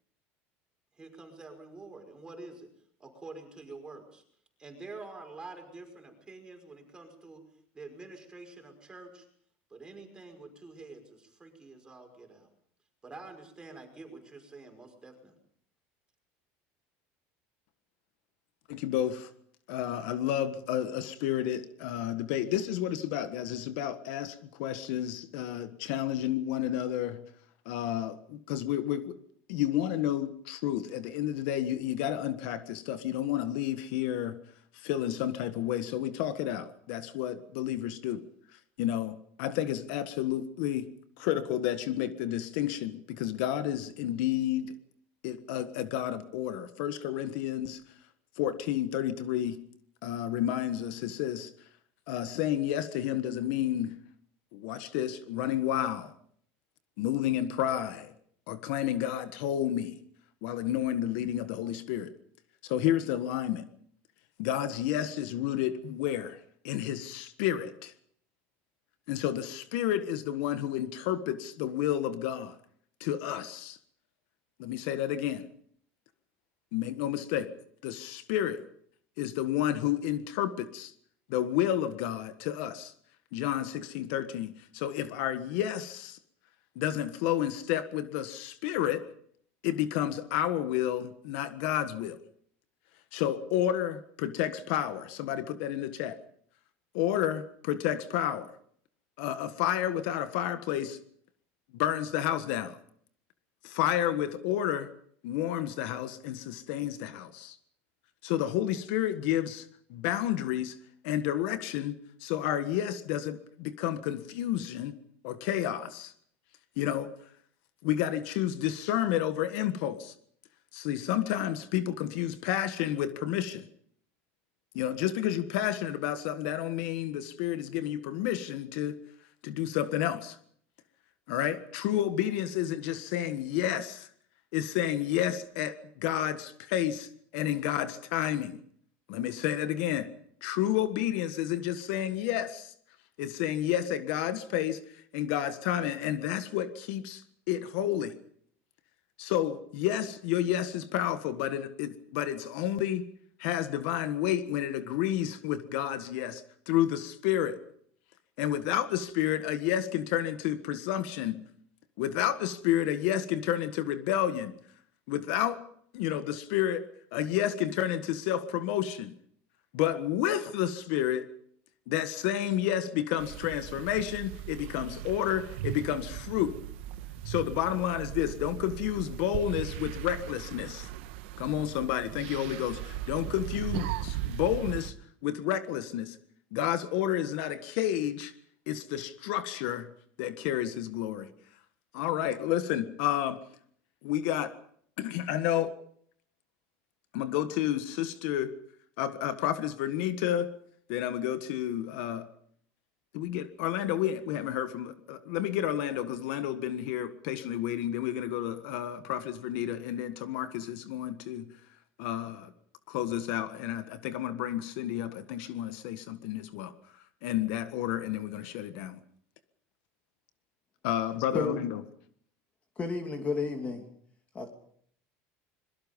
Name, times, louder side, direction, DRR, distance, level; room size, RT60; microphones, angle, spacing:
voice 1, 1.0-2.7 3.0-4.2 4.6-7.4 7.7-9.3 9.7-12.5 13.0-15.4, right 3 dB, 15° right, 3 dB, 5.6 m, -47 dB
voice 2, 18.7-19.3 19.7-27.2 27.6-29.1 29.5-34.4 34.7-38.2 38.8-40.9 41.2-44.7 45.2-47.8 48.4-49.6 50.0-51.5 52.1-53.9 54.5-56.1 57.0-58.1 58.5-60.0 60.4-62.1 62.6-63.6 64.4-67.9 69.1-72.6 73.0-73.8 74.6-75.4 76.7-77.5 77.8-78.6 79.2-80.9 81.3-82.9 83.3-86.2 86.7-89.0 89.6-92.2 93.1-96.2 96.9-98.5 99.2-101.0 101.7-102.8 103.6-104.9 105.2-107.6 108.2-110.8 111.0-114.9 115.2-116.1 116.8-117.1 117.8-120.1 120.7-123.7 124.7-128.9 129.4-130.4 131.3-134.1 134.5-138.6 139.1-140.1 140.4-142.7 143.2-148.1 149.2-153.0 153.4-157.6 158.4-161.4 162.0-164.5 165.1-165.6 165.9-166.8 167.1-169.1 169.7-171.3 171.9-176.5 177.2-180.9 181.4-184.9 185.2-186.2 186.5-188.3 188.7-189.9 190.2-191.3 191.9-193.4 194.0-194.5 195.0-195.7 197.1-198.5 199.0-200.5 200.9-202.3 203.1-211.5 212.0-212.5 212.9-216.7 217.2-219.0 220.8-221.8, left 11 dB, 70° left, 11 dB, 1.6 m, -30 dB
sound 1, 173.2-184.9, right 13 dB, 85° right, 1.5 m, -38 dB
voice 3, 221.3-221.7 222.8-223.9 224.3-224.5, left 4 dB, 20° left, 4 dB, 2.7 m, -32 dB
26.5 x 22.5 x 5.4 m, 0.63 s
cardioid pair, 150°, 6 cm